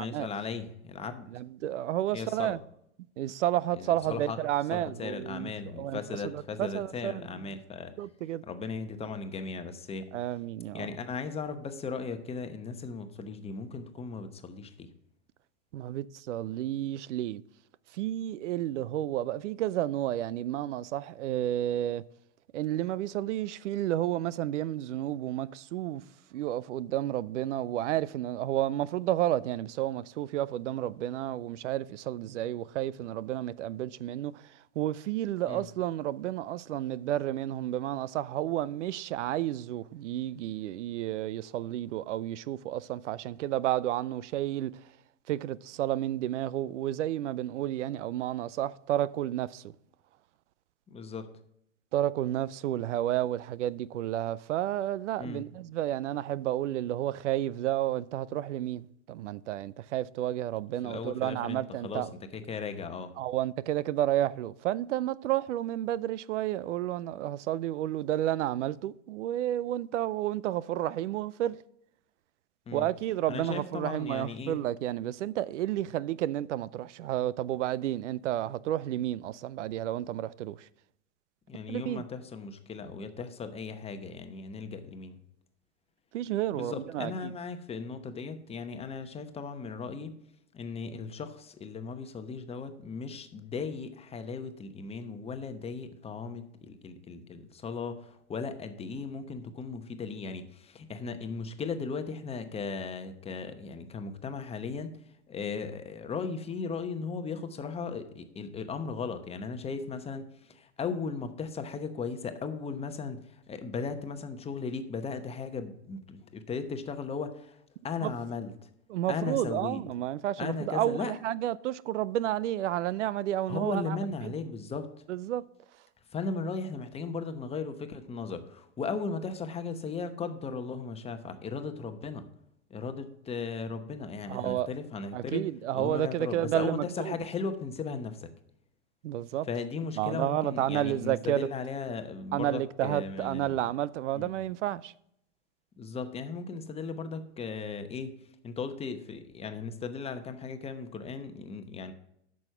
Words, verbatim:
يسأل آه. عليه العبد العبد هو هي الصلاة. الصلاة صلحت إذا صلحت بقية صلحت الأعمال، صلحت سائر الأعمال، وإن وإن فسدت فسدت فسدت فسدت سائر سائر. الأعمال. بالظبط كده. فربنا يهدي طبعا الجميع. بس آمين يا رب. يعني أنا عايز أعرف بس رأيك كده، الناس اللي ما بتصليش دي ممكن تكون ما بتصليش ليه؟ ما بتصليش ليه؟ في اللي هو بقى في كذا نوع، يعني بمعنى صح آه اللي ما بيصليش، في اللي هو مثلا بيعمل ذنوب ومكسوف يقف قدام ربنا، وعارف ان هو المفروض ده غلط يعني، بس هو مكسوف يقف قدام ربنا ومش عارف يصلي ازاي، وخايف ان ربنا ما يتقبلش منه. وفي اللي مم. اصلا ربنا اصلا متبر منهم، بمعنى صح هو مش عايزه يجي ي- يصلي له او يشوفه اصلا، فعشان كده بعده عنه وشايل فكرة الصلاة من دماغه، وزي ما بنقول يعني او بمعنى صح تركه لنفسه، بالظبط. تركوا لنفسه والهواه والحاجات دي كلها. فلا مم. بالنسبة يعني أنا أحب أقول اللي هو خايف ده، أنت هتروح لمين؟ طب ما أنت أنت خايف تواجه في ربنا الأول وتقول في له أنا الآخر عملت، أنت أنت خلاص، أنت كده كده راجع. اه هو أنت كده كده رايح له، فأنت ما تروح له من بدري شوية، قول له أنا هصلي، وقول له ده اللي أنا عملته و... وأنت وأنت غفور رحيم واغفر لي. مم. واكيد أنا ربنا شايف غفور طبعا رحيم يعني ويغفر إيه. لك يعني، بس انت ايه اللي يخليك ان انت ما تروحش؟ ه- طب وبعدين انت هتروح لمين اصلا بعديها لو انت ما رحتلوش؟ يعني يوم ما لمين؟ تحصل مشكلة أو تحصل أي حاجة، يعني هنلجأ لمين؟ مفيش غيره بالظبط. ربنا انا اكيد. معاك في النقطه ديت. يعني انا شايف طبعا من رايي ان الشخص اللي ما بيصليش دوت مش ضايق حلاوه الايمان، ولا ضايق طعامه ال ال ال الصلاه، ولا قد ايه ممكن تكون مفيده ليه. يعني احنا المشكله دلوقتي احنا ك ك يعني كمجتمع حاليا، آه، رايي فيه رايي ان هو بياخد صراحه ال- ال- الامر غلط. يعني انا شايف مثلا اول ما بتحصل حاجه كويسه، اول مثلا بدأت مثلا شغل ليك، بدأت حاجة بت- ابتديت تشتغل، اللي هو أنا مف- عملت، أنا المفروض اه سويت، ما ينفعش، أنا المفروض كذا. اول لا، حاجة تشكر ربنا عليه على النعمة دي، او ان هو هو انا اللي من عملت كده. عليك بالظبط. بالظبط. فأنا من رأيي إحنا محتاجين برضك نغير فكرة النظر. وأول ما تحصل حاجة سيئة، قدر الله ما شاء فعل، إرادة ربنا، إرادة آه، ربنا. يعني هو هنختلف هنحترم اكيد هو وما ده كده الاعتراض، كده بس ده اللي أول ما تحصل حاجة مكتوب. حلوة بتنسبها لنفسك. بالظبط. فدي ما ده مشكلة غلط، ممكن انا اللي يعني نستدل ذاكرت، عليها انا اللي برضك آه، اجتهدت، انا اللي من عملت، فده ما ال... ينفعش. بالظبط. يعني احنا ممكن نستدل برضك آه، ايه انت قلت في، يعني هنستدل على كام حاجه كده من القران. يعني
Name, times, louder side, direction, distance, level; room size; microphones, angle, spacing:
voice 1, 0.0-1.3 2.1-2.5 3.8-4.4 4.7-7.9 8.5-10.1 10.7-14.9 35.5-35.6 50.9-51.3 55.2-55.4 60.8-62.1 62.3-63.1 72.7-72.9 73.3-74.6 81.5-85.2 86.5-90.1 90.5-105.0 105.3-118.7 119.1-119.8 120.4-121.1 123.5-124.9 126.1-132.3 132.7-135.4 135.7-138.3 139.5-143.6 144.2-144.3 145.8-148.1 148.4-151.9, left 5 dB, 15° left, 0.9 m, -37 dB
voice 2, 1.3-2.6 3.2-7.6 8.0-8.4 10.1-10.9 15.7-17.4 17.9-22.0 22.5-26.0 26.3-44.8 45.3-49.7 51.9-62.1 63.2-71.6 72.7-80.7 81.7-82.0 86.1-87.3 118.0-118.1 118.9-124.0 124.2-124.3 125.1-125.4 134.3-134.7 135.1-137.1 139.0-139.5 140.0-141.5 142.3-144.9, right 13 dB, 80° right, 0.5 m, -31 dB
8.7 x 6.3 x 5.6 m
hypercardioid pair, 120°, 35 cm